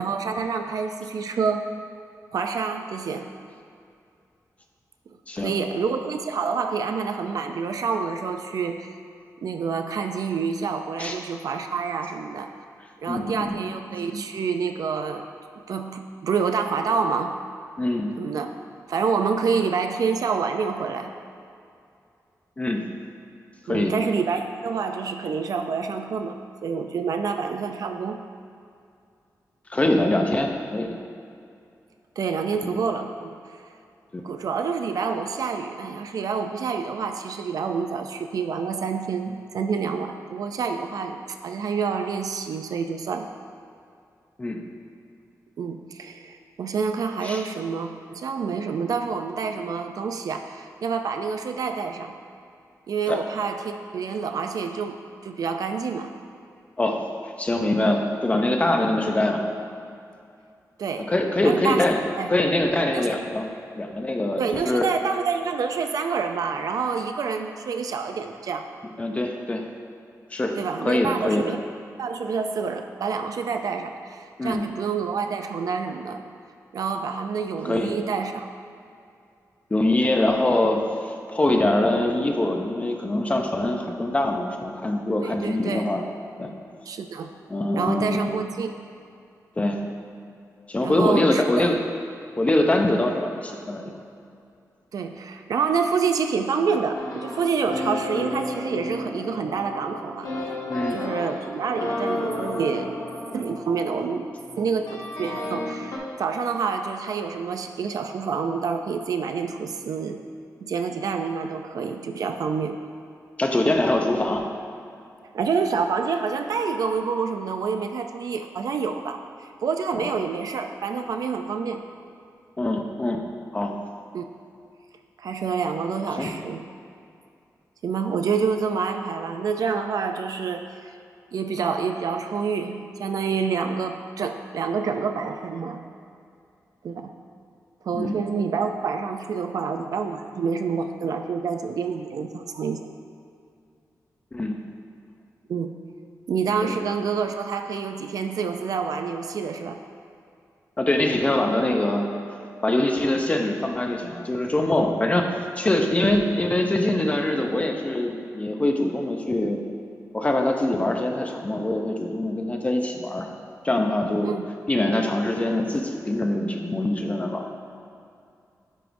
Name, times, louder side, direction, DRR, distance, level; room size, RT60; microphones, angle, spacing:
voice 1, 0.0-1.6 2.3-3.3 5.4-8.9 9.4-12.5 13.0-15.3 15.7-17.4 18.2-18.5 18.9-21.1 23.7-28.2 32.2-33.3 34.2-43.3 45.6-52.1 52.9-56.1 60.8-61.1 61.4-61.9 62.2-62.3 62.9-63.1 64.4-68.7 70.6-71.6 72.0-76.2 76.7-78.5 81.5-81.7 85.2-85.8 86.9-87.3 87.7-88.7 90.8-91.7 94.9-100.5 100.9-102.9 103.3-104.3 104.6-110.2 110.6-112.8 115.3-121.8 124.1-124.3 125.2-126.6 127.8-130.9 131.3-135.8 136.8-137.1 137.8-142.8 145.5-145.7 146.3-149.8 156.2-156.3 164.2-164.4, right 5 dB, 70° right, 6 dB, 0.4 m, -27 dB
voice 2, 5.3-5.6 11.0-11.2 13.1-13.6 17.8-18.2 22.6-22.8 23.7-24.0 29.7-31.0 32.6-32.7 34.1-34.3 44.4-44.6 47.2-47.5 53.1-53.2 56.8-57.0 57.4-59.4 61.0-62.0 62.3-63.5 63.8-64.9 69.0-69.7 70.3-71.5 74.4-74.7 77.6-77.9 79.7-80.9 81.3-86.0 86.4-86.5 87.5-88.4 89.6-89.8 90.7-91.8 92.4-94.0 100.7-101.0 113.4-114.5 119.9-120.1 122.6-123.2 123.5-123.8 126.2-126.3 137.9-138.3 144.3-144.6 146.6-146.8 150.8-152.1 152.6-159.6 160.1-163.3 163.6-164.3 164.7-167.5, left 1 dB, 20° left, 3 dB, 0.5 m, -23 dB
sound 1, 96.9-106.0, left 1 dB, 85° left, 1.1 m, -32 dB
9.9 x 4.6 x 2.6 m, 2.5 s
wide cardioid pair, 145°, 6 cm